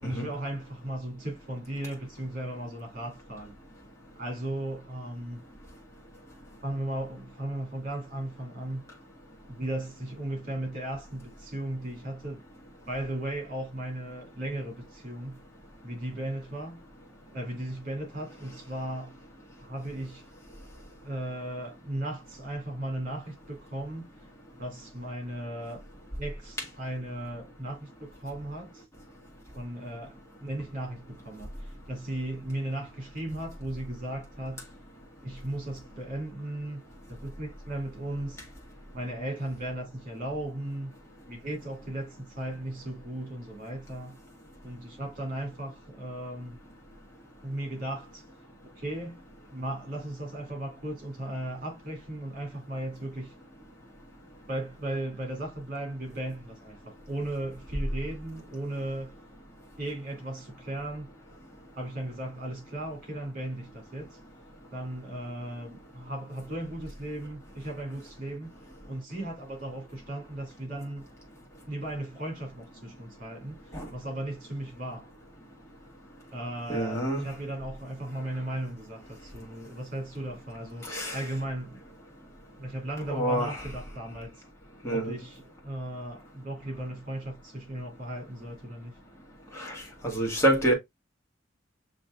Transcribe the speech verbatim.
Mhm. Ich will auch einfach mal so einen Tipp von dir, beziehungsweise mal so nach Rat fragen. Also, ähm, fangen wir mal, fangen wir mal von ganz Anfang an, wie das sich ungefähr mit der ersten Beziehung, die ich hatte, by the way, auch meine längere Beziehung, wie die beendet war, äh, wie die sich beendet hat. Und zwar habe ich äh, nachts einfach mal eine Nachricht bekommen, dass meine Ex eine Nachricht bekommen hat, von, äh, ne, nicht Nachricht bekommen hat, dass sie mir eine Nachricht geschrieben hat, wo sie gesagt hat, ich muss das beenden, das ist nichts mehr mit uns, meine Eltern werden das nicht erlauben, mir geht es auch die letzten Zeit nicht so gut und so weiter. Und ich habe dann einfach ähm, mir gedacht, okay, ma, lass uns das einfach mal kurz unter, äh, abbrechen und einfach mal jetzt wirklich bei, bei, bei der Sache bleiben, wir beenden das einfach. Ohne viel reden, ohne irgendetwas zu klären, habe ich dann gesagt, alles klar, okay, dann beende ich das jetzt. Dann äh, hab, hab du ein gutes Leben, ich habe ein gutes Leben. Und sie hat aber darauf bestanden, dass wir dann lieber eine Freundschaft noch zwischen uns halten, was aber nichts für mich war. Äh, ja. Ich habe ihr dann auch einfach mal meine Meinung gesagt dazu. Was hältst du davon? Also allgemein, ich habe lange darüber oh. nachgedacht damals, ja. ob ich äh, doch lieber eine Freundschaft zwischen ihnen noch behalten sollte oder nicht. Also ich sag dir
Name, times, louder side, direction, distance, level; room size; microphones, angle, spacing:
voice 1, 0.0-3.5 4.2-5.4 6.6-8.8 9.5-12.5 12.9-15.4 15.8-16.8 17.3-19.2 19.6-20.2 21.0-24.1 24.6-25.8 26.2-28.8 29.5-34.6 35.2-36.8 37.1-38.4 38.9-40.9 41.3-44.2 44.6-46.6 47.4-48.2 48.6-49.2 49.5-53.3 54.5-59.1 59.8-61.1 61.7-64.2 64.7-68.5 68.9-71.1 71.7-75.1 76.3-81.8 82.6-84.4 84.9-88.9, right 1 dB, 45° right, 2.6 m, -36 dB
voice 2, 76.7-77.3 80.8-81.2 83.1-83.6 84.8-85.1 89.5-90.7, right 1 dB, 15° left, 1.6 m, -27 dB
6.4 x 3.0 x 2.4 m
head